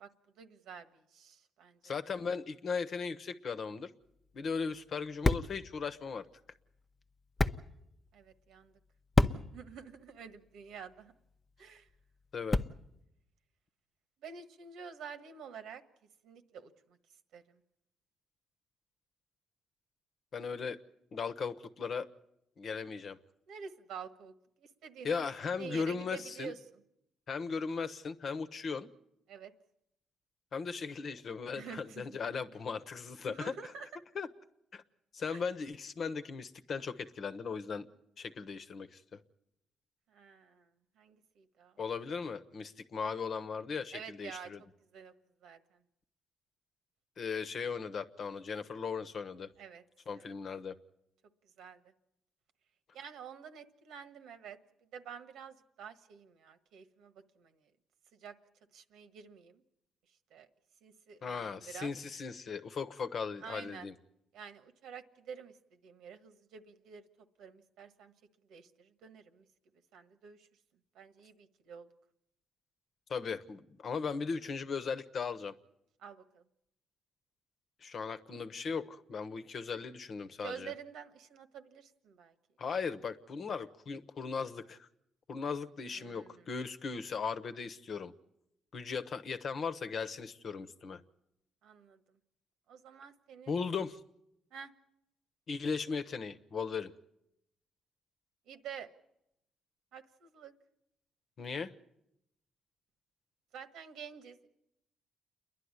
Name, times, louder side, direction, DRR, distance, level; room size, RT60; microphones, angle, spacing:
voice 1, 0.4-1.8 8.1-8.7 9.3-11.1 11.6-11.9 14.2-15.8 16.2-17.0 17.3-17.6 23.5-24.3 24.6-26.8 29.3-29.5 31.5-32.0 33.3-33.9 35.3-35.4 40.1-40.7 41.0-41.7 43.9-44.5 44.9-45.1 45.4-45.8 49.6-49.8 50.2-50.3 51.6-51.8 52.9-54.6 54.9-57.7 58.2-58.3 58.7-59.6 60.3-60.5 60.8-61.9 63.4-63.9 64.3-65.5 65.8-67.0 67.4-68.1 68.5-69.4 69.9-70.5 70.9-71.9 76.0-76.4 80.4-82.3 85.9-86.5 91.6-92.0 92.7-93.8 94.5-94.7 98.5-98.9 99.9-100.5 103.5-104.5, right 7 dB, 85° right, 9 dB, 1.4 m, -49 dB
voice 2, 1.8-3.9 4.3-6.2 12.3-12.6 20.3-20.8 21.1-22.1 22.6-23.2 25.0-26.5 27.3-28.9 30.5-33.5 34.1-34.3 34.7-34.8 35.1-37.9 38.2-39.0 41.8-44.6 47.2-49.5 50.1-50.7 61.2-63.9 73.1-75.5 77.8-80.7 82.6-84.9 85.3-88.1 88.7-91.0 93.5-94.0 95.5-96.9 101.4-101.7, left 5 dB, 55° left, 11 dB, 1.1 m, -37 dB
sound 1, 4.0-13.0, left 3 dB, 25° left, 0.8 m, -36 dB
29.0 x 11.0 x 9.7 m, 0.82 s
cardioid pair, 90°, 0 cm